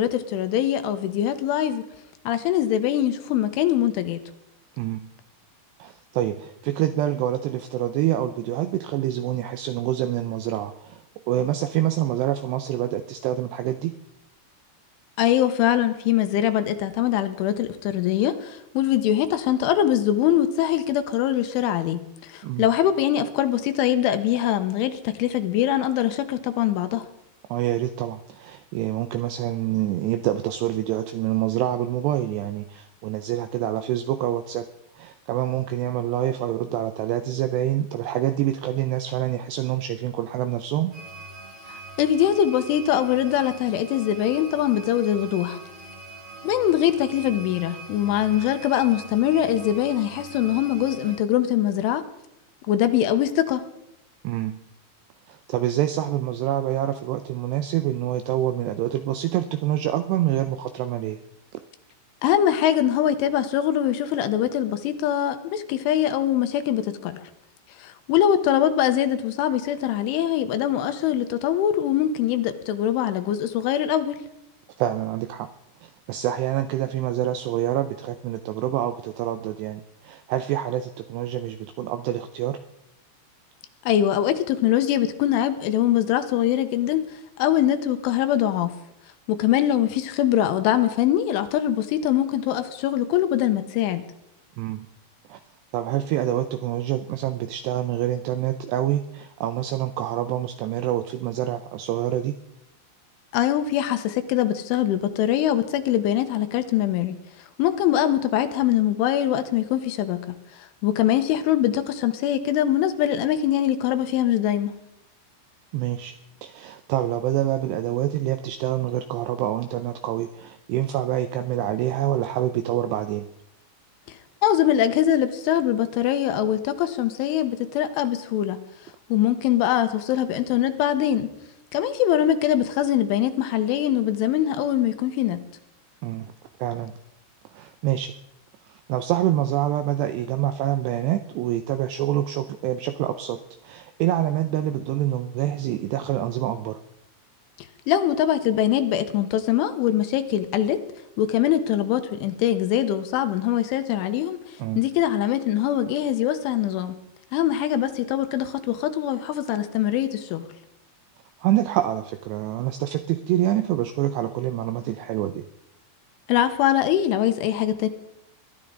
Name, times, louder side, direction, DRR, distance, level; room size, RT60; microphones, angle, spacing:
voice 1, 0.0-1.8 2.3-4.2 15.2-27.0 41.7-45.6 46.4-52.0 52.7-53.6 62.2-67.2 67.8-74.2 83.9-87.0 87.4-88.7 89.3-94.0 103.3-107.2 107.6-110.3 110.8-114.7 124.4-128.6 129.1-131.3 131.7-135.4 147.9-150.8 151.2-154.4 154.8-157.0 157.3-160.5 166.3-167.9, left 11 dB, 85° left, 9 dB, 3.4 m, -22 dB
voice 2, 4.8-5.1 5.8-13.9 22.4-22.7 27.5-34.7 35.0-40.9 54.2-54.6 55.3-61.2 74.8-75.5 75.8-82.6 94.6-94.9 95.3-95.4 95.7-102.3 115.7-116.2 116.4-123.3 136.0-136.3 136.6-136.9 137.5-138.1 138.7-143.4 143.6-146.8 154.6-154.8 161.4-165.4, right 13 dB, 85° right, 9 dB, 2.4 m, -26 dB
sound 1, 40.9-51.2, right 2 dB, 55° right, 8.4 m, -42 dB
21.5 x 12.0 x 3.8 m, 0.83 s
omnidirectional pair, 5.6 m